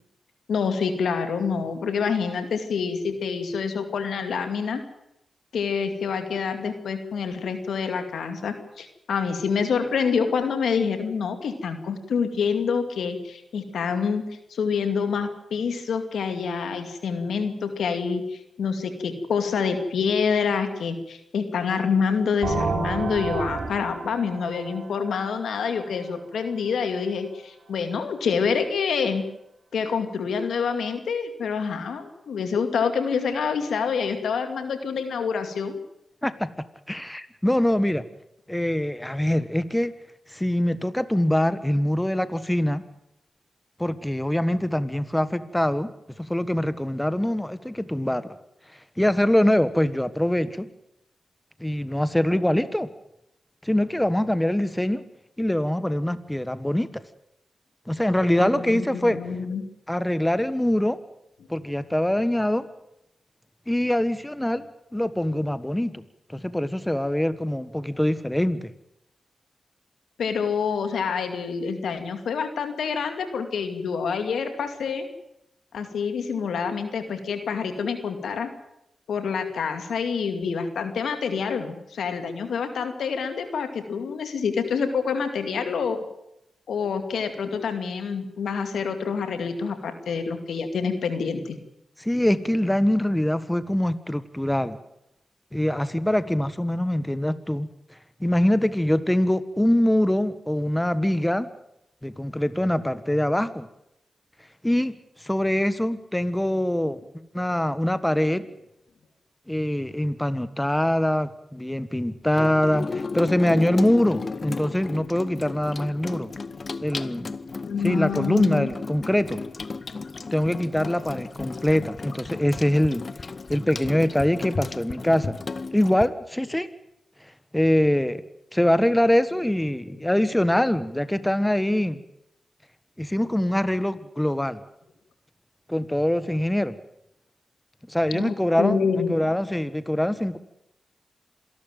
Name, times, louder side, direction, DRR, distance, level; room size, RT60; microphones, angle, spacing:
voice 1, 0.5-4.8 5.5-14.2 14.5-29.2 29.7-35.8 58.4-59.7 70.2-75.1 75.7-78.5 79.1-86.0 86.7-91.6 117.7-118.7 138.1-139.1, left 6 dB, 85° left, 7 dB, 2.4 m, -27 dB
sound 1, 22.4-26.1, right 4 dB, 75° right, 5.1 m, -31 dB
voice 2, 36.9-38.0 38.5-39.9 40.3-42.8 43.8-45.9 46.2-48.3 49.0-50.7 51.6-52.9 53.6-55.0 55.4-56.9 57.9-59.2 59.9-61.0 61.5-62.6 63.7-64.7 64.9-66.0 66.3-68.7 92.0-94.8 95.5-97.7 98.2-101.5 102.0-103.7 104.6-105.0 105.2-107.0 107.3-108.4 109.5-116.3 116.8-117.3 117.8-119.4 120.3-123.0 123.5-125.4 125.7-126.7 127.5-128.2 128.5-132.0 133.0-134.6 135.7-136.8 137.9-138.8 139.1-140.4, left 1 dB, 10° left, 13 dB, 1.4 m, -23 dB
Water tap faucet / Sink (filling or washing), 112.3-126.1, left 4 dB, 50° left, 0.9 m, -34 dB
26.5 x 12.5 x 9.2 m, 0.83 s
cardioid pair, 45°, 0 cm